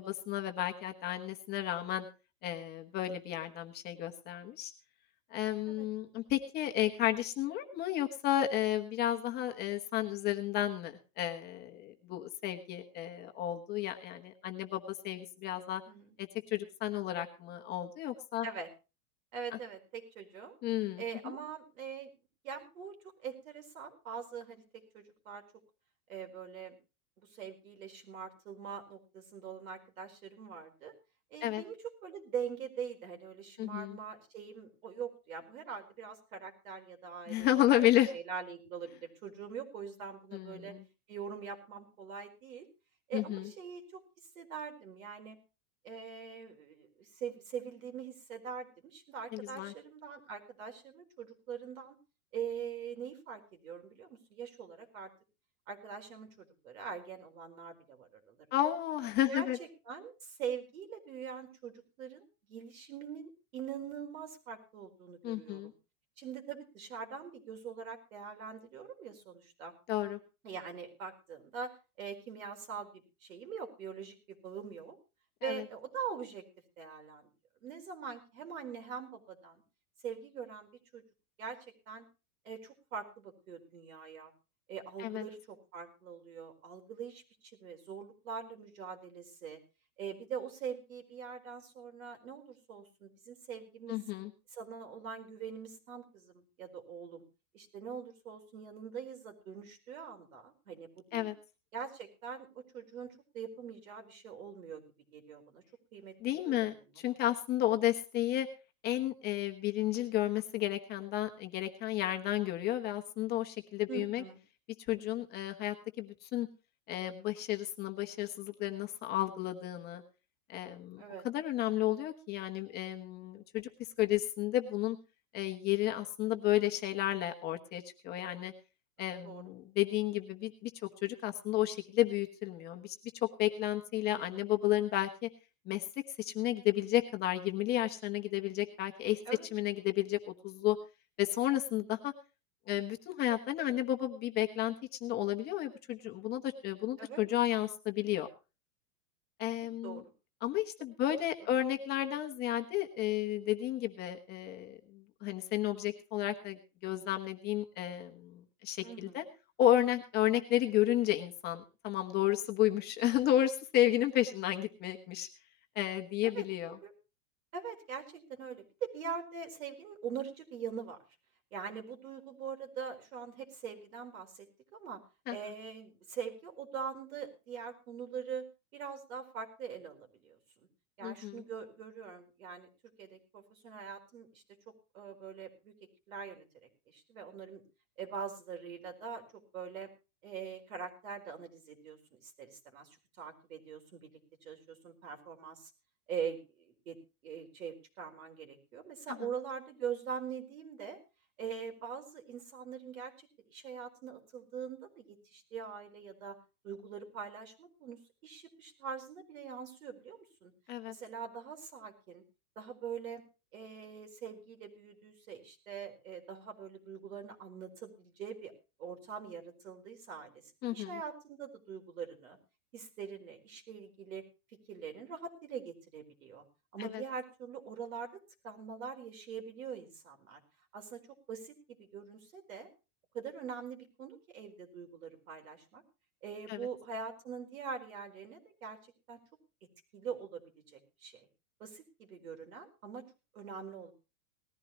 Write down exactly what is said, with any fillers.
Babasına ve belki hatta annesine rağmen, eee, böyle bir yerden bir şey göstermiş. Evet. Emm, peki, eee, kardeşin var mı yoksa, eee, biraz daha, eee, sen üzerinden mi, eee, bu sevgi, eee, oldu? Ya yani anne baba sevgisi biraz daha, Hı hı. eee, tek çocuk sen olarak mı oldu yoksa Evet. Evet, Ah. evet, tek çocuğum. Hımm. Eee, Hı hı. ama, eee, yani, bu çok enteresan. Bazı, hani, tek çocuklar çok, eee, böyle, bu sevgiyle şımartılma noktasında olan arkadaşlarım vardı. Eee, Evet. benim çok böyle dengedeydi. Hani, öyle Hı hı. şımarma şeyim o yoktu. Ya, bu herhâlde biraz karakter ya da aileye ait Olabilir. şeylerle ilgili olabilir. Çocuğum yok, o yüzden buna böyle Hımm. bir yorum yapmam kolay değil. Hı Eee, ama hı. şeyi çok hissederdim, yani, eee, sev sevildiğimi hissederdim. Şimdi Ne güzel. arkadaşlarımdan, arkadaşlarımın çocuklarından, eee, neyi fark ediyorum biliyor musun? Yaş olarak artık arkadaşlarımın çocukları ergen olanlar bile var aralarında. O! Evet. Gerçekten sevgiyle büyüyen çocukların gelişiminin inanılmaz farklı olduğunu Hı hı. görüyorum. Şimdi tabii dışarıdan bir göz olarak değerlendiriyorum ya sonuçta. Doğru. Yani, baktığında, eee, kimyasal bir şeyim yok, biyolojik bir bağım yok ve Evet. o daha objektif değerlendiriyorum. Ne zaman ki hem anne hem babadan sevgi gören bir çocuk gerçekten, eee, çok farklı bakıyor dünyaya. Eee, algıları Evet. çok farklı oluyor. Algılayış biçimi, zorluklarla mücadelesi, eee, bir de o sevgiyi bir yerden sonra ne olursa olsun bizim Hı sevgimiz, hı. sana olan güvenimiz tam kızım ya da oğlum, işte, ne olursa olsun yanındayız'a dönüştüğü anda, hani, bu dil, Evet. gerçekten o çocuğun çok da yapamayacağı bir şey olmuyor gibi geliyor bana. Çok kıymetli Değil buluyorum mi? bunu. Çünkü aslında o desteği en, eee, birincil görmesi gerekenden eee, gereken yerden görüyor ve aslında o şekilde Hı büyümek hı. bir çocuğun, eee, hayattaki bütün, eee, başarısını, başarısızlıkları nasıl algıladığını, emm, o Evet. kadar önemli oluyor ki yani, emm, çocuk psikolojisinde bunun, eee, yeri aslında böyle şeylerle ortaya çıkıyor. Yani, Doğru. emm, dediğin gibi bir birçok çocuk aslında o şekilde büyütülmüyor. Biş birçok beklentiyle anne babaların belki meslek seçimine gidebilecek kadar yirmili yaşlarına gidebilecek, belki eş Evet. seçimine gidebilecek otuzlu ve sonrasında daha, eee, bütün hayatlarını anne baba bir beklenti içinde olabiliyor ve bu çocuğu buna da eee, bunu da Evet. çocuğa yansıtabiliyor. Çok Emm, doğru. ama, işte, Çok böyle doğru. örneklerden ziyade, eee, dediğin gibi, eee, hani, senin objektif olarak da gözlemlediğin, emm, Hı şekilde hı. o örnek örnekleri görünce insan tamam doğrusu buymuş, doğrusu sevginin peşinden gitmekmiş, eee, Evet, diyebiliyor. çünkü Evet, gerçekten öyle. Bir de bir yerde sevginin onarıcı bir yanı var. Yani, bu duygu bu arada şu an hep sevgiden bahsettik ama, Hı hı. eee, sevgi odağında diğer konuları biraz daha farklı ele alabiliyorsun. Hı Yani, şunu hı. gö görüyorum, yani, Türkiye'deki profesyonel hayatım, işte, çok, eee, böyle büyük ekipler yöneterek geçti ve onların, eee, bazılarıyla da çok böyle, eee, karakter de analiz ediyorsun ister istemez. Çünkü takip ediyorsun, birlikte çalışıyorsun, performans, eee, get eee, şey çıkarman gerekiyor. Hı Mesela hı. oralarda gözlemlediğimde, eee, bazı insanların gerçekten iş hayatına atıldığında da yetiştiği aile ya da duyguları paylaşma konusu iş yapış tarzına bile yansıyor, biliyor musun? Evet. Mesela daha sakin, daha böyle, eee, sevgiyle büyüdüyse, işte, eee, daha böyle duygularını anlatabileceği bir ortam yaratıldıysa ailesinde, Hı iş hı. hayatında da duygularını, hislerini, işle ilgili fikirlerini rahat dile getirebiliyor. Ama Evet. diğer türlü oralarda tıkanmalar yaşayabiliyor insanlar. Aslında çok basit gibi görünse de o kadar önemli bir konu ki evde duyguları paylaşmak. Eee, bu Evet. hayatının diğer yerlerine de gerçekten çok etkili olabilecek bir şey. Basit gibi görünen ama çok önemli olan.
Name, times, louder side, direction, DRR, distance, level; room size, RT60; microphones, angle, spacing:
voice 1, 0.0-2.0 2.4-4.7 5.3-15.8 16.2-18.5 20.6-21.3 31.4-31.6 33.6-34.0 37.3-38.1 40.3-40.8 43.1-43.5 49.3-49.7 58.5-59.6 65.2-65.7 69.9-70.2 75.4-75.6 85.0-85.2 93.9-94.3 101.1-101.3 106.2-106.7 107.0-108.5 108.8-114.2 114.9-116.5 116.9-120.0 120.5-123.7 124.0-125.0 125.3-128.5 129.0-130.7 131.0-133.0 133.2-135.3 135.7-135.8 136.2-139.2 139.5-140.2 140.4-140.8 141.2-142.1 142.7-144.7 145.0-148.3 149.4-150.0 150.4-159.2 159.6-165.3 165.7-166.8 175.3-175.4 181.0-181.4 210.7-211.0 220.6-221.0 226.8-227.0 236.5-236.6, left 13 dB, 20° left, 4 dB, 1.1 m, -32 dB
voice 2, 15.9-16.2 18.4-18.7 19.3-20.6 21.0-22.1 22.4-25.4 26.1-26.8 27.2-31.0 31.3-37.8 38.1-40.8 41.1-42.7 43.1-44.0 44.3-45.4 45.8-51.9 52.3-55.1 55.7-58.4 59.3-65.7 66.2-69.7 70.4-71.7 72.0-75.0 75.4-76.4 76.8-77.3 77.6-79.6 80.0-81.0 81.4-81.6 81.9-82.1 82.4-84.3 84.7-89.6 90.0-94.0 94.5-97.2 97.5-101.3 101.7-104.8 105.1-105.6 105.9-106.7 113.9-114.4 121.0-121.2 129.2-129.4 134.1-134.5 139.3-139.5 147.0-147.2 149.8-150.0 151.4-151.6 158.8-159.2 166.2-166.9 167.5-171.0 171.5-175.0 175.3-178.4 178.7-180.4 181.0-182.7 183.0-186.4 186.9-187.6 188.0-189.9 190.2-192.9 193.2-194.1 194.4-195.7 196.1-197.0 197.2-201.0 201.4-206.4 206.6-210.5 210.9-212.2 212.6-213.2 213.5-218.5 218.8-222.4 222.7-224.2 224.5-226.4 226.7-230.4 230.7-231.0 231.3-232.7 233.1-235.8 236.2-238.8 239.1-239.2 239.9-240.4 240.7-241.3 241.6-243.0 243.3-243.9, right 7 dB, 65° right, 5 dB, 4.7 m, -43 dB
19.0 x 14.5 x 3.0 m, 0.31 s
supercardioid pair, 160°, 44 cm